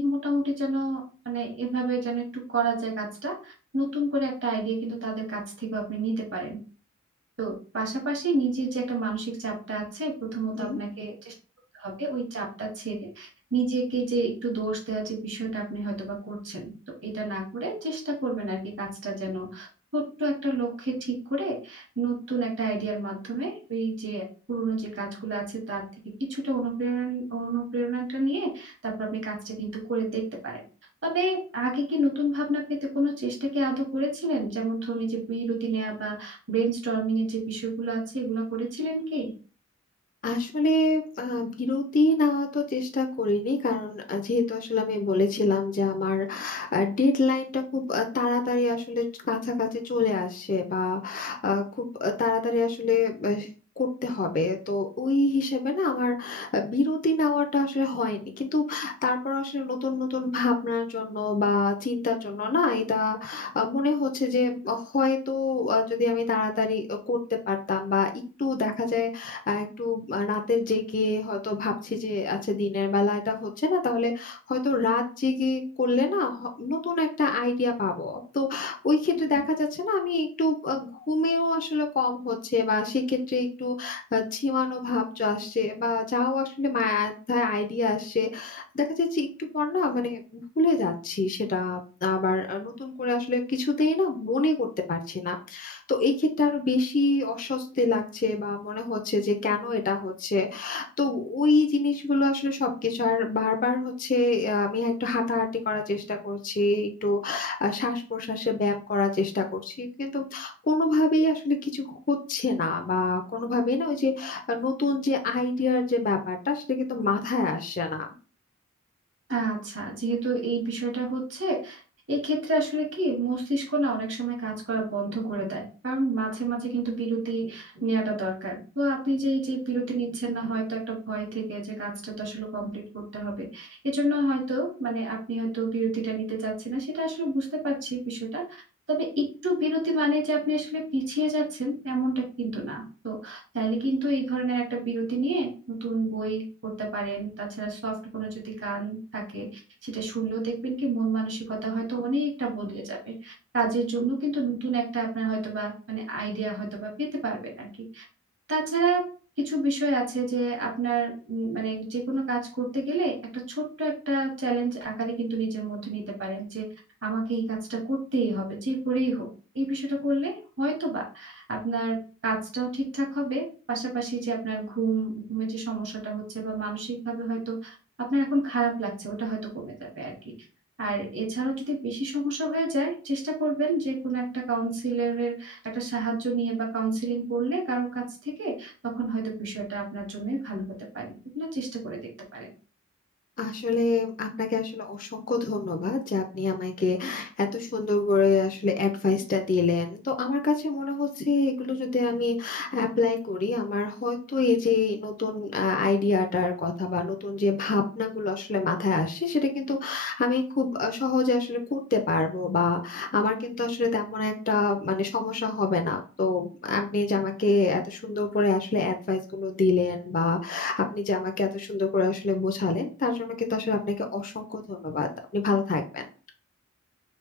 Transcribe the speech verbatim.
মোটামুটি যেন মানে এভাবে যেন একটু করা যায় কাজটা। নতুন করে একটা আইডিয়া কিন্তু তাদের কাছ থেকেও আপনি নিতে পারেন। তো পাশাপাশি নিজের যে একটা মানসিক চাপটা আছে, প্রথমত হুম, আপনাকে চেষ্টা করতে হবে ওই চাপটা ছেড়ে নিজেকে যে একটু দোষ দেওয়ার যে বিষয়টা আপনি হয়তোবা করছেন, তো এটা না করে চেষ্টা করবেন আরকি কাজটা যেন ছোট্ট একটা লক্ষ্যে ঠিক করে নতুন একটা আইডিয়ার মাধ্যমে ওই যে পুরোনো যে কাজগুলো আছে তার থেকে কিছুটা অনুপ্রেরণা অনুপ্রেরণাটা নিয়ে তারপর আপনি কাজটা কিন্তু করে দেখতে পারেন। তবে আগে কি নতুন ভাবনা পেতে কোনো চেষ্টা কি আদৌ করেছিলেন? যেমন ধরুন এই যে বিরতি নেয়া বা ব্রেইনস্টর্মিং এর যে বিষয়গুলো আছে এগুলা করেছিলেন কি? আসলে আ বিরতি নেওয়া তো চেষ্টা করিনি। কারণ আ যেহেতু আসলে আমি বলেছিলাম যে আমার আ ডেডলাইনটা খুব আ তাড়াতাড়ি আসলে কাছাকাছি চলে আসছে বা আ খুব তাড়াতাড়ি আসলে আ করতে হবে। তো ওই হিসেবে না আমার আ বিরতি নেওয়াটা আসলে হয়নি। কিন্তু তারপর আসলে নতুন, নতুন ভাবনার জন্য বা চিন্তার জন্য না এটা আ মনে হচ্ছে যে হয়তো আ যদি আমি তাড়াতাড়ি অ করতে পারতাম বা একটু দেখা যায় আ একটু আ রাতের জেগে হয়তো ভাবছি যে আচ্ছা দিনের বেলা এটা হচ্ছে না, তাহলে হয়তো রাত জেগে করলে না হ নতুন একটা আইডিয়া পাবো। তো ওই ক্ষেত্রে দেখা যাচ্ছে না আমি একটু আ ঘুমেও আসলে কম হচ্ছে বা সেক্ষেত্রে একটু আ ঝিমানো ভাব চ আসছে বা যাও আসলে মাথায় আইডিয়া আসছে, দেখা যাচ্ছে একটু পর না মানে ভুলে যাচ্ছি সেটা। আবার আ নতুন করে আসলে কিছুতেই না মনে করতে পারছি না। তো এই ক্ষেত্রে আরো বেশি অস্বস্তি লাগছে বা মনে হচ্ছে যে কেন এটা হচ্ছে। তো ওই জিনিসগুলো আসলে সবকিছু আর বারবার হচ্ছে আ আমি একটু হাঁটাহাঁটি করার চেষ্টা করছি, একটু আ শ্বাস-প্রশ্বাসে ব্যায়াম করার চেষ্টা করছি। কিন্তু কোনোভাবেই আসলে কিছু হচ্ছে না বা কোনোভাবেই না ওই যে আ নতুন যে আইডিয়ার যে ব্যাপারটা সেটা কিন্তু মাথায় আসছে না। আচ্ছা, যেহেতু এই বিষয়টা হচ্ছে, এক্ষেত্রে আসলে কি মস্তিষ্ক না অনেক সময় কাজ করা বন্ধ করে দেয়। কারণ মাঝে, মাঝে কিন্তু বিরতি নেয়াটা দরকার। তো আপনি যে এই যে বিরতি নিচ্ছেন না হয়তো একটা ভয় থেকে যে কাজটা তো আসলে কমপ্লিট করতে হবে। এজন্য হয়তো মানে আপনি হয়তো বিরতিটা নিতে চাচ্ছেন না সেটা আসলে বুঝতে পারছি বিষয়টা। তবে একটু বিরতি মানে যে আপনি আসলে পিছিয়ে যাচ্ছেন এমনটা কিন্তু না। তো চাইলে কিন্তু এই ধরনের একটা বিরতি নিয়ে নতুন বই পড়তে পারেন। তাছাড়া সফট কোনো যদি গান থাকে সেটা শুনলেও দেখবেন কি মন মানসিকতা হয়তো অনেকটা বদলে যাবে। কাজের জন্য কিন্তু নতুন একটা আপনার হয়তোবা মানে আইডিয়া হয়তোবা পেতে পারবেন আরকি। তাছাড়া কিছু বিষয় আছে যে আপনার উম মানে যেকোনো কাজ করতে গেলে একটা ছোট্ট একটা চ্যালেঞ্জ আকারে কিন্তু নিজের মধ্যে নিতে পারেন যে, আমাকে এই কাজটা করতেই হবে, যে করেই হোক। এই বিষয়টা করলে হয়তোবা আপনার কাজটাও ঠিকঠাক হবে। পাশাপাশি যে আপনার ঘুম, ঘুমের যে সমস্যাটা হচ্ছে বা মানসিকভাবে হয়তো আপনার এখন খারাপ লাগছে, ওটা হয়তো কমে যাবে আরকি। আর এছাড়াও যদি বেশি সমস্যা হয়ে যায়, চেষ্টা করবেন যে কোনো একটা কাউন্সিলর এর একটা সাহায্য নিয়ে বা কাউন্সেলিং করলে কারো কাছ থেকে তখন হয়তো বিষয়টা আপনার জন্যই ভালো হতে পারে। এগুলো চেষ্টা করে দেখতে পারেন। আসলে আপনাকে আসলে অসংখ্য ধন্যবাদ যে আপনি আমাকে এত সুন্দর করে আসলে অ্যাডভাইসটা দিলেন। তো আমার কাছে মনে হচ্ছে এগুলো যদি আমি এপ্লাই করি আমার হয়তো এই যে নতুন আ আইডিয়াটার কথা বা নতুন যে ভাবনাগুলো আসলে মাথায় আসছে সেটা কিন্তু আমি খুব আ সহজে আসলে করতে পারবো বা আমার কিন্তু আসলে তেমন একটা মানে সমস্যা হবে না। তো আপনি যে আমাকে এত সুন্দর করে আসলে অ্যাডভাইস গুলো দিলেন বা আপনি যে আমাকে এত সুন্দর করে আসলে বোঝালেন তার জন্য কিন্তু আসলে আপনাকে অসংখ্য ধন্যবাদ। আপনি ভালো থাকবেন।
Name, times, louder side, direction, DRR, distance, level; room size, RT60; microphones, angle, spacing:
voice 1, 0.0-6.6 7.4-11.3 11.7-16.7 17.0-19.7 19.9-25.8 26.2-30.6 31.0-39.3 119.3-121.8 122.1-138.6 138.9-158.0 158.5-159.0 159.4-166.7 167.0-169.3 169.5-180.1 180.8-192.0 192.3-192.5, right 2 dB, 60° right, 1 dB, 1.3 m, -29 dB
voice 2, 40.2-53.5 53.8-68.1 68.4-118.1 193.4-225.1 225.3-226.1, left 3 dB, 40° left, 5 dB, 0.4 m, -26 dB
3.2 x 3.1 x 3.5 m, 0.36 s
head